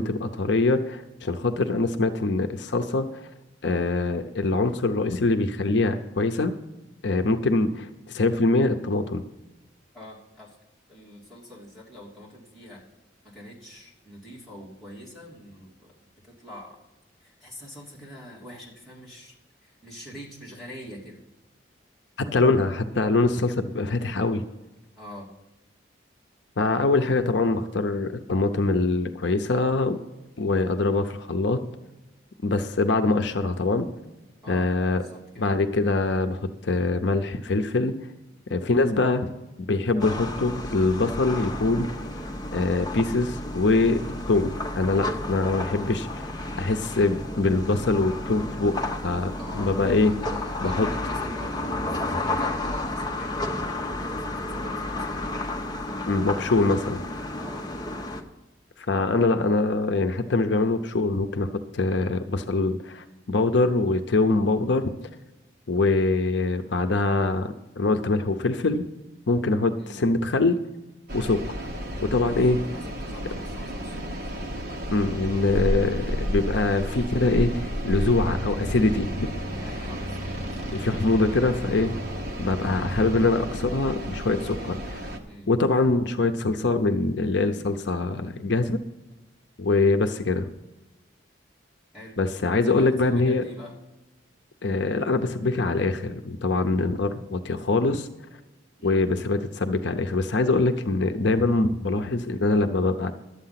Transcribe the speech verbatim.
تبقى طرية، عشان خاطر أنا سمعت إن الصلصة آه العنصر الرئيسي اللي بيخليها كويسة آه ممكن تسعين في المية الطماطم. اه حصل. الصلصة بالذات لو الطماطم فيها ما كانتش نظيفة وكويسة م- بتطلع تحسها صلصة كده وحشة، مش فاهم، مش مش ريتش، مش غنية كده. حتى لونها، حتى لون الصلصة بيبقى فاتح أوي. اه. مع أول حاجة طبعا بختار الطماطم الكويسة وأضربها في الخلاط، بس بعد ما أقشرها طبعا. اه آه بالظبط كده. بعد كده بحط آه، ملح فلفل. آه في ناس بقى بيحبوا يحطوا البصل يكون آه بيسز وثوم. أنا لأ، أنا ما بحبش أحس بالبصل والثوم في بوقي، فببقى اه إيه، اه بحط. بتحس ان البصل زي كده بتحس ان ريحته بتزود التسبيكة شوية. مبشور مثلا. اه. فانا لا، انا يعني حتى مش بعمله بشور، ممكن احط آه، بصل بودر وتوم بودر، وبعدها انا قلت ملح وفلفل، ممكن احط مم. سنة خل وسكر. وطبعا ايه، لازم تظبط الصوص. مم، إن، آه، بيبقى في كده ايه لذوعة او اسيديتي، ايوه بالظبط. في حموضة كده، فايه ببقى حابب ان انا اكسرها بشوية سكر. مم. وطبعا شوية صلصة من اللي هي الصلصة الجاهزة، وبس كده. حلو. بس عايز اقول بتسيبها لك بقى ان تتسبك قد ايه هي بقى؟ آه، لا انا بسبكها على الاخر طبعا، النار واطيه خالص، مم. وبسيبها تتسبك على الاخر. بس عايز اقول لك ان دايما بلاحظ ان انا لما ببقى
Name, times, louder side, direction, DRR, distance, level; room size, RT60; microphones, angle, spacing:
voice 1, 0.0-3.2 3.6-6.6 7.0-9.2 22.3-24.4 26.6-30.0 30.4-31.6 32.4-33.9 34.5-35.0 35.4-37.9 38.5-39.3 39.7-41.9 42.5-44.0 44.3-46.3 46.6-48.7 49.0-50.1 50.6-50.9 56.1-57.0 58.9-64.9 65.7-68.8 69.3-70.6 71.1-71.6 72.0-72.6 74.9-79.3 80.7-81.9 82.4-85.0 85.5-88.8 89.6-90.5 92.2-93.4 94.6-98.1 98.8-103.1, left 3 dB, 70° left, 7 dB, 0.7 m, -23 dB
voice 2, 9.9-10.6 10.9-12.8 13.2-16.0 16.2-16.8 17.2-19.4 19.6-21.2 25.0-25.3 34.4-34.7 35.0-35.5 49.4-53.7 54.0-55.2 57.4-57.7 69.8-70.0 72.3-74.4 79.6-80.6 85.3-85.5 91.9-92.2 92.6-93.7 98.8-99.1, equal, ahead, -8 dB, 2.9 m, -44 dB
sound 1, 40.0-58.2, left 2 dB, 20° left, 0.9 m, -32 dB
sound 2, 71.1-85.2, equal, 55° right, 1.3 m, -32 dB
sound 3, 78.1-83.2, equal, 35° right, 1.3 m, -36 dB
12.0 x 8.3 x 5.8 m, 1.0 s
head